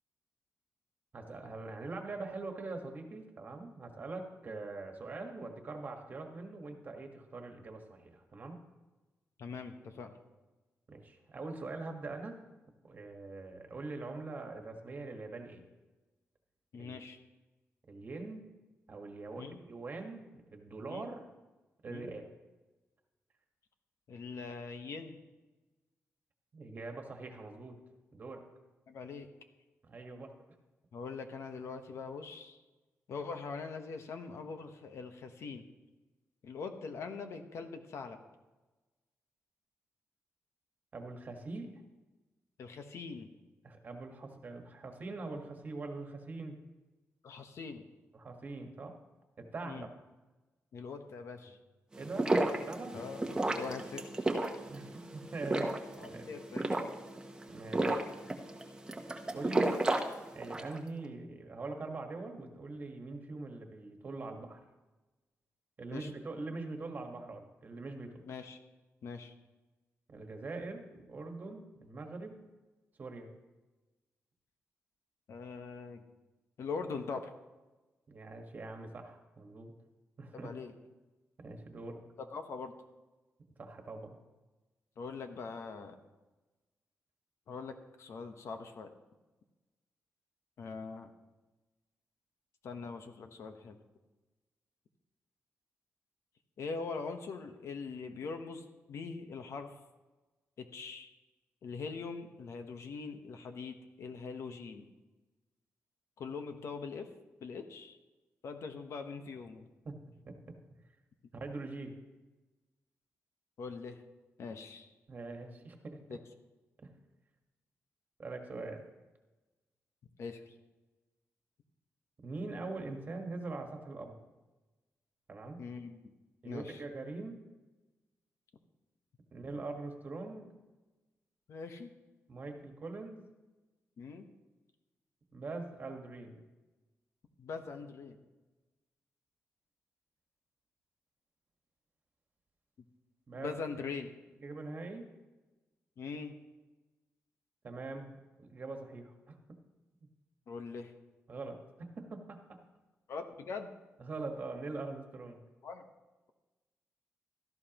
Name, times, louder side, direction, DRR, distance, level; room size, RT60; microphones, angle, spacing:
voice 1, 1.1-8.6 10.9-12.4 12.8-15.6 16.8-17.0 17.9-18.4 18.9-21.2 21.8-22.3 26.5-27.8 28.1-28.4 29.9-30.3 40.9-41.7 43.6-46.6 48.1-48.9 49.4-49.9 52.0-53.0 54.7-56.3 57.5-57.9 59.3-59.8 60.3-64.6 65.8-68.2 70.1-72.3 73.0-73.3 78.1-79.7 80.2-80.5 81.4-82.0 83.6-84.2 109.8-110.0 110.3-110.4 111.3-111.9 115.1-116.0 116.8-116.9 118.2-118.8 122.2-124.2 125.3-125.6 126.4-127.4 129.3-130.5 132.3-133.2 135.3-136.4 143.3-143.5 144.4-145.1 147.6-149.3 151.3-152.6 154.0-155.4, right 3 dB, 35° right, 4 dB, 1.5 m, -43 dB
voice 2, 9.4-10.2 16.7-17.2 19.4-19.6 20.9-21.1 21.9-22.1 24.1-25.2 28.9-29.3 30.9-32.6 33.1-35.7 36.4-38.2 42.6-43.3 47.2-47.9 49.6-49.9 50.7-51.6 52.9-54.0 56.0-56.7 57.8-58.1 65.9-66.1 68.3-68.6 69.0-69.3 75.3-76.0 76.6-77.3 80.3-80.7 82.2-82.7 85.0-86.0 87.5-88.9 90.6-91.1 92.6-93.8 96.6-99.7 100.6-101.1 101.6-104.8 106.2-107.1 107.4-108.0 108.4-109.7 113.6-114.0 114.4-114.9 116.1-116.2 120.2-120.5 125.6-126.0 126.4-126.8 131.5-131.9 134.0-134.3 137.4-138.2 143.3-144.1 146.0-146.3 150.5-150.9 153.1-153.7 155.6-155.8, left 4 dB, 65° left, 6 dB, 1.1 m, -42 dB
sound 1, 51.9-60.8, right 2 dB, 15° right, 0.9 m, -33 dB
16.5 x 13.0 x 3.0 m, 1.1 s
wide cardioid pair, 175°, 5 cm